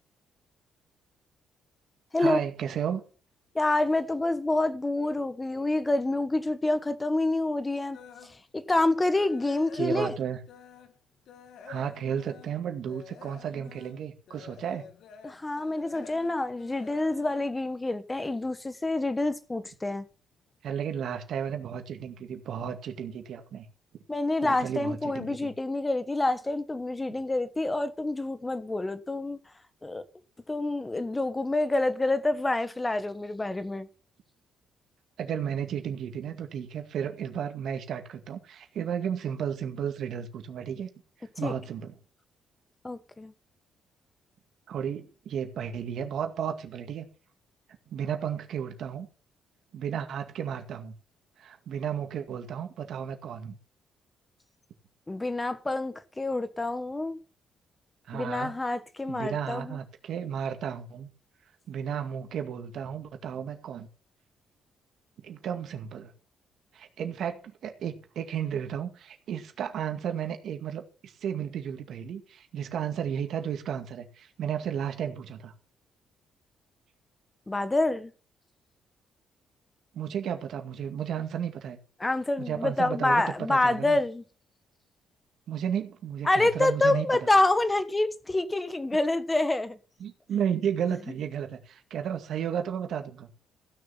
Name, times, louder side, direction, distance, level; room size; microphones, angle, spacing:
voice 1, 2.2-3.0 9.8-10.4 11.7-14.8 20.6-23.7 24.4-25.5 35.2-40.9 41.4-41.9 44.7-47.1 47.9-49.1 49.7-50.9 51.4-53.6 58.1-58.5 59.1-61.1 61.7-63.9 65.2-66.1 66.7-75.5 79.9-81.8 82.4-84.0 85.5-87.3 90.0-93.3, right 8 dB, 70° right, 2.1 m, -33 dB
voice 2, 3.5-8.0 8.5-10.2 15.2-20.0 24.1-29.4 29.8-30.0 30.5-33.9 41.4-41.5 42.8-43.3 55.1-57.2 58.1-59.8 77.5-78.1 82.0-84.2 86.2-89.8, left 2 dB, 20° left, 1.2 m, -27 dB
sound 1, 7.9-8.4 8.8-11.0 11.3-18.5 18.8-19.1 19.6-19.7 20.1-20.2, left 6 dB, 75° left, 1.5 m, -49 dB
16.0 x 6.7 x 5.8 m
cardioid pair, 90°, 0 cm